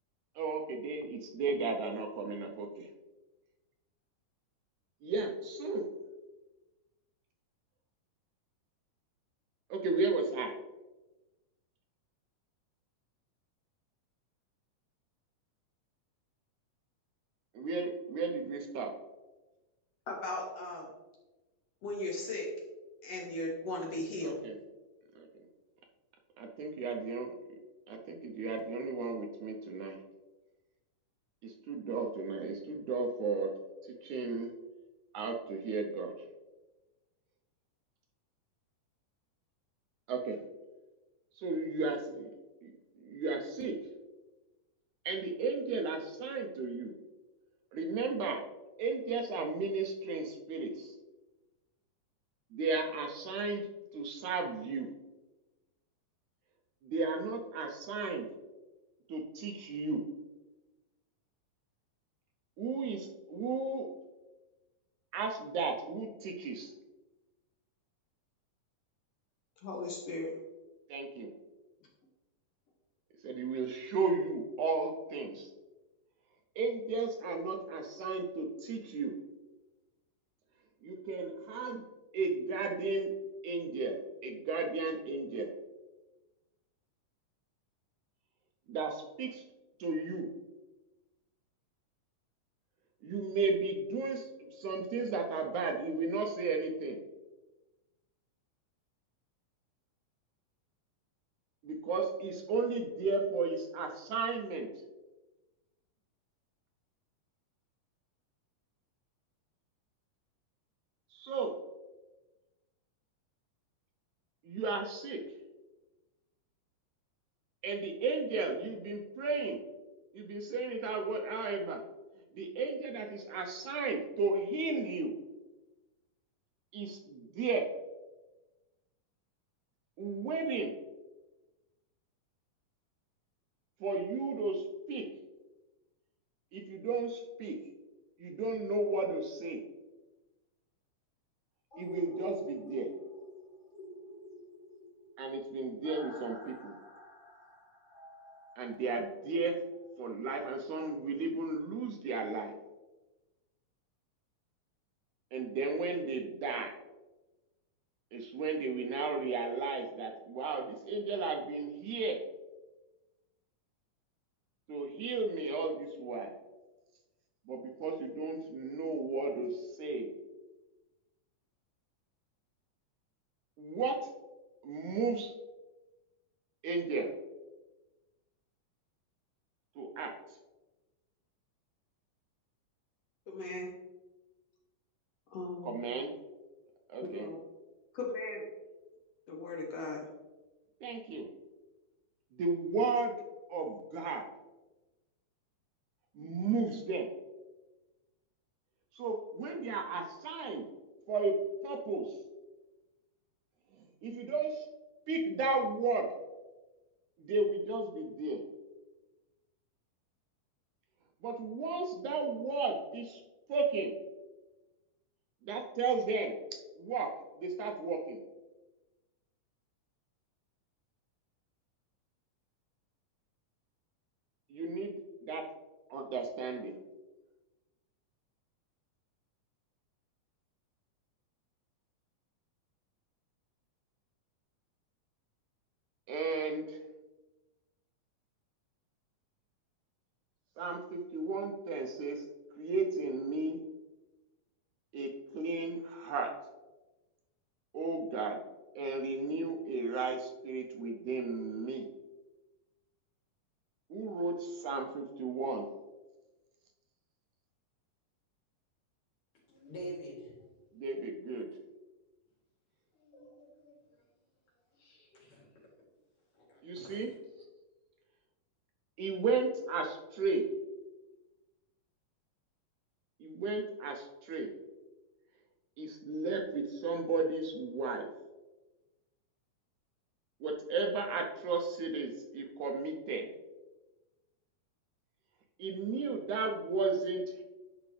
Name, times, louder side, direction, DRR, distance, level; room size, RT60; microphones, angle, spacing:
voice 1, 0.4-2.9 5.0-5.9 9.7-10.6 17.5-18.9 24.2-24.5 25.2-25.3 26.4-27.3 27.9-30.0 31.4-33.5 34.0-34.5 35.1-36.1 40.1-40.4 41.4-42.3 42.6-42.7 43.0-43.8 45.1-46.9 47.7-48.4 48.8-50.9 52.5-53.7 53.9-54.9 56.8-58.3 59.1-60.0 62.6-63.9 65.1-66.7 70.9-71.3 73.2-75.5 76.6-79.1 80.8-81.8 82.1-83.1 83.4-84.0 84.2-85.5 88.7-89.4 89.8-90.3 93.0-97.0 101.6-104.7 111.1-111.5 114.4-115.2 117.6-119.6 120.1-121.8 122.3-125.1 126.7-127.7 130.0-130.7 133.8-135.1 136.5-137.6 138.2-139.6 141.8-142.9 145.2-146.8 148.6-149.6 150.0-152.5 155.3-156.7 158.1-162.2 164.7-166.3 167.5-170.1 173.6-174.0 174.6-175.3 176.6-177.1 179.8-180.1 185.6-186.1 186.9-187.3 190.8-191.3 192.3-193.1 193.5-194.3 196.2-197.1 198.9-200.6 201.1-202.1 203.7-204.6 205.1-206.1 207.2-208.4 211.2-213.2 213.5-213.9 215.4-216.3 216.8-218.2 224.5-225.0 225.2-225.5 225.9-226.8 236.1-236.8 240.6-242.2 242.6-243.6 244.9-246.3 247.7-248.4 248.8-251.9 253.9-255.7 260.7-261.5 266.6-267.1 269.0-270.4 273.2-274.5 275.8-278.1 280.4-283.3 285.6-287.4, right 3 dB, 75° right, 3 dB, 2.1 m, -34 dB
voice 2, 20.1-20.9 21.8-22.5 23.0-24.4 69.6-70.3 183.3-183.7 185.3-185.8 187.1-187.4 188.0-188.4 189.3-190.1, left 2 dB, 60° left, -1 dB, 1.8 m, -37 dB
sound 1, 141.7-149.6 149.9-150.0, equal, 30° left, 1.0 m, -49 dB
voice 3, 259.5-261.1 262.9-263.8 264.7-265.4 266.3-267.2, right 1 dB, 75° left, -5 dB, 4.3 m, -48 dB
11.0 x 5.0 x 3.3 m, 1.1 s
omnidirectional pair, 3.8 m